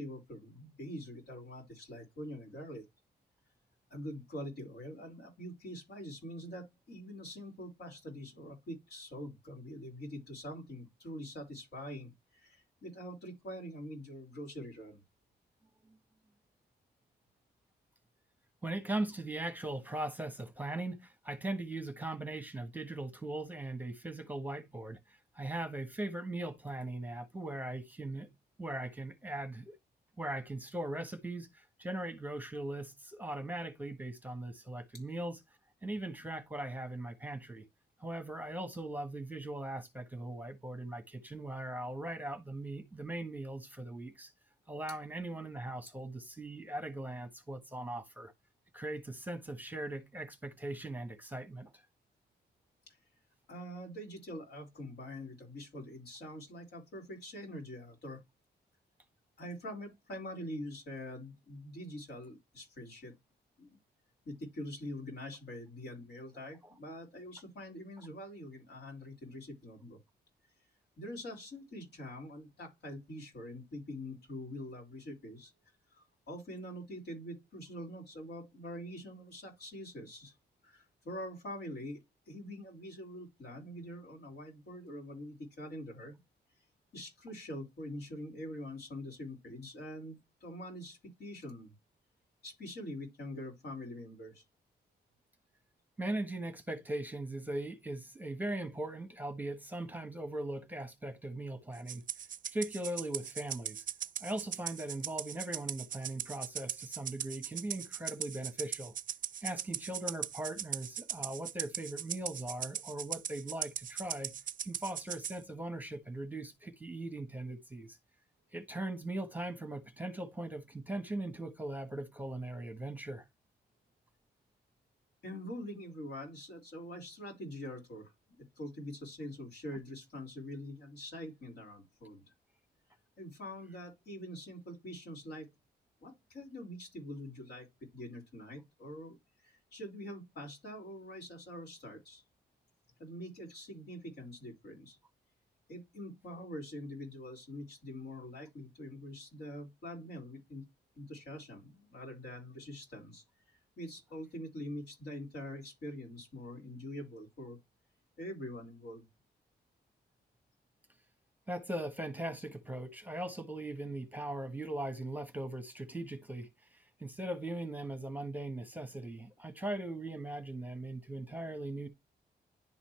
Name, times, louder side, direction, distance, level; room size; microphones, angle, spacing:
voice 1, 0.0-2.8 3.9-15.0 52.9-53.0 53.5-58.2 59.4-63.1 63.6-63.8 64.2-70.0 71.0-75.5 75.9-80.3 80.6-82.0 82.3-86.2 86.9-91.7 92.4-94.4 125.2-128.1 128.6-132.2 133.2-135.5 136.0-137.7 137.9-142.2 143.0-145.0 145.7-150.6 151.0-157.6 158.2-159.1, left 1 dB, 70° left, 4.9 m, -45 dB
voice 2, 18.6-28.3 28.6-29.7 30.2-35.4 35.8-37.7 38.0-44.3 44.7-48.3 48.7-51.8 96.0-102.0 102.4-103.8 104.2-108.9 109.4-114.3 114.6-118.0 118.5-123.3 161.5-171.9, right 1 dB, 10° right, 1.2 m, -40 dB
Rattle (instrument), 101.9-115.4, right 9 dB, 50° right, 0.5 m, -39 dB
11.0 x 4.1 x 3.1 m
cardioid pair, 105°, 18 cm